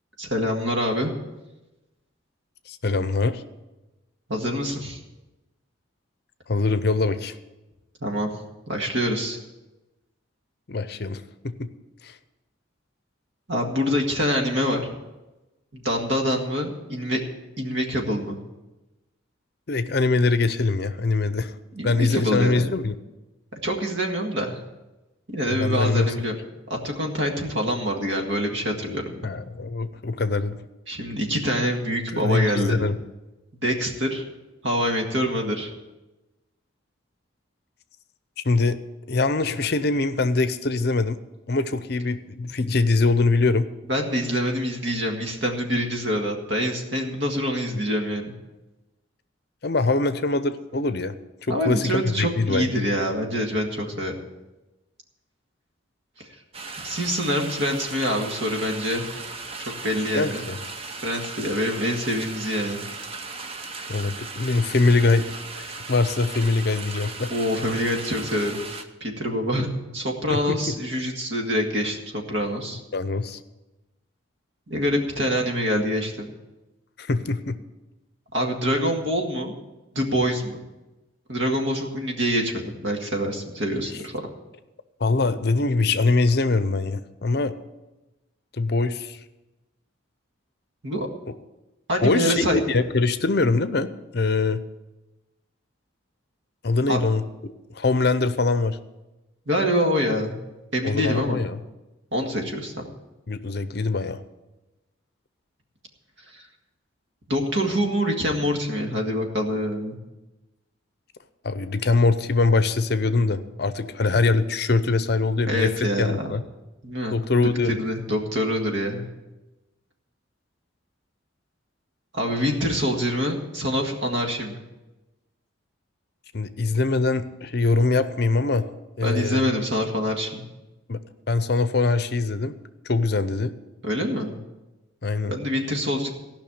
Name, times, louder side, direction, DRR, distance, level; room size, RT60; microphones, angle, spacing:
voice 1, 0.2-1.1 4.3-5.0 8.0-8.3 8.7-9.4 13.5-14.8 15.7-17.2 17.6-18.4 21.7-22.8 23.6-24.6 25.3-26.4 26.7-29.2 30.9-32.8 33.6-34.2 34.6-35.7 43.9-48.3 51.5-54.2 56.2-56.3 56.8-59.2 59.6-60.4 61.0-62.8 67.3-69.7 69.9-72.8 74.7-76.3 78.3-79.5 80.0-80.6 81.3-84.1 90.8-91.1 91.9-92.6 96.9-97.0 99.5-100.3 100.7-101.4 102.1-102.9 106.3-106.5 107.3-110.0 115.5-116.3 116.8-119.1 122.1-124.6 129.0-130.4 133.8-134.4 135.3-136.1, equal, 65° right, 2 dB, 1.9 m, -25 dB
voice 2, 2.7-3.4 6.5-7.4 10.7-11.7 12.0-12.2 19.7-21.5 21.8-23.0 25.5-26.1 29.2-30.6 32.1-33.0 38.4-38.8 39.1-41.2 41.5-43.7 49.6-51.1 51.5-52.7 60.1-60.6 63.9-67.3 70.3-70.6 72.9-73.4 77.0-77.6 85.0-87.5 88.6-89.2 92.0-94.6 96.6-98.8 100.8-101.6 103.3-104.2 111.4-116.4 117.1-117.8 126.3-128.7 129.0-129.5 130.9-131.0 131.3-132.6 132.8-133.5 135.0-135.3, left 3 dB, 50° left, 12 dB, 0.6 m, -23 dB
sound 1, 56.5-68.8, right 4 dB, 30° right, 0.7 m, -37 dB
16.0 x 5.9 x 8.7 m, 1.1 s
head